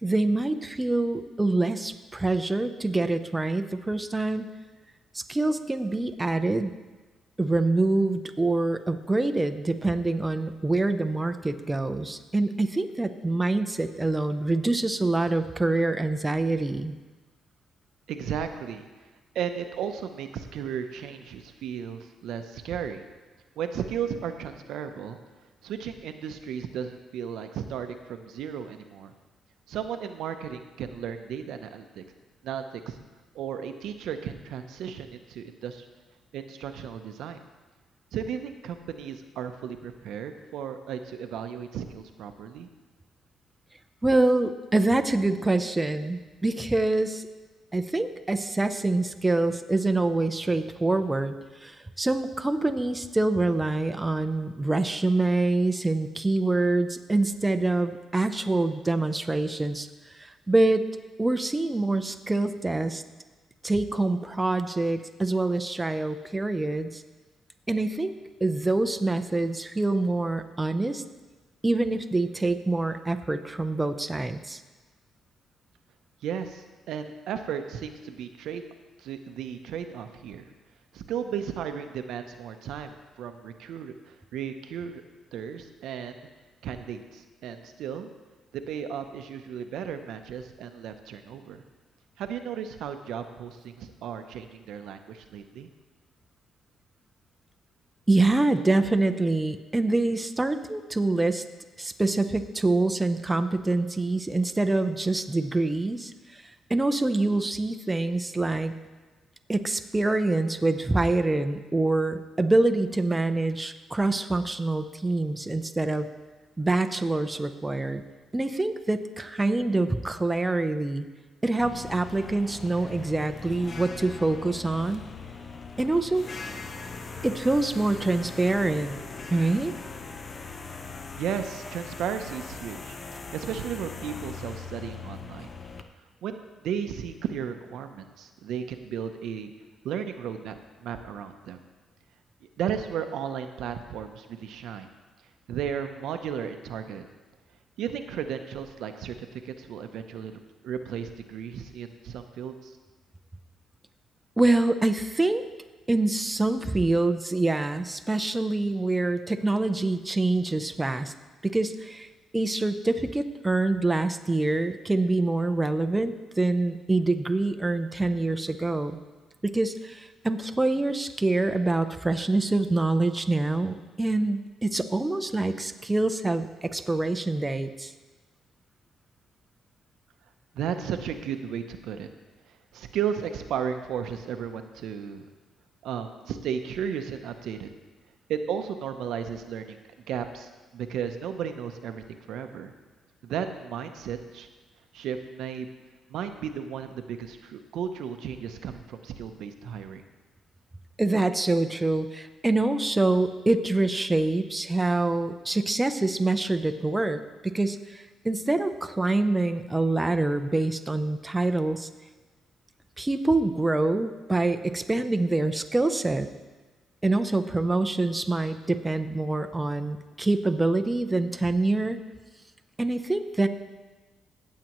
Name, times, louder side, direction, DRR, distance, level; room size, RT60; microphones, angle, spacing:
voice 1, 0.0-4.5 5.1-6.7 7.4-16.9 44.0-47.2 47.7-51.3 51.6-59.9 60.2-60.9 61.2-63.0 63.6-67.0 67.7-68.1 68.4-71.0 71.6-74.6 98.1-101.4 101.8-106.4 106.7-108.7 109.5-116.1 116.6-118.0 118.3-121.1 121.4-125.0 125.8-126.3 127.2-129.0 129.3-129.7 154.4-155.5 155.9-161.1 161.4-162.1 162.3-169.0 169.4-177.9 201.0-211.9 213.0-216.3 217.0-222.0 222.8-223.5, right 2 dB, 15° right, 8 dB, 0.6 m, -25 dB
voice 2, 18.1-18.9 19.3-23.1 23.6-25.2 25.6-29.1 29.7-32.0 32.4-33.0 33.3-35.9 36.3-37.4 38.1-42.7 76.2-78.6 79.0-80.5 80.9-85.0 85.3-86.2 86.6-88.1 88.5-91.6 92.2-95.7 131.2-135.5 136.2-139.5 139.8-141.6 142.4-144.9 145.5-147.1 147.8-152.8 180.5-182.1 182.7-185.2 185.8-187.7 188.3-189.8 190.1-192.7 193.2-194.5 194.9-195.7 196.1-200.0, right 8 dB, 80° right, 8 dB, 0.6 m, -34 dB
sound 1, 121.6-135.8, left 4 dB, 35° left, 0.7 m, -40 dB
16.5 x 7.4 x 3.0 m, 1.3 s
cardioid pair, 90°, 0 cm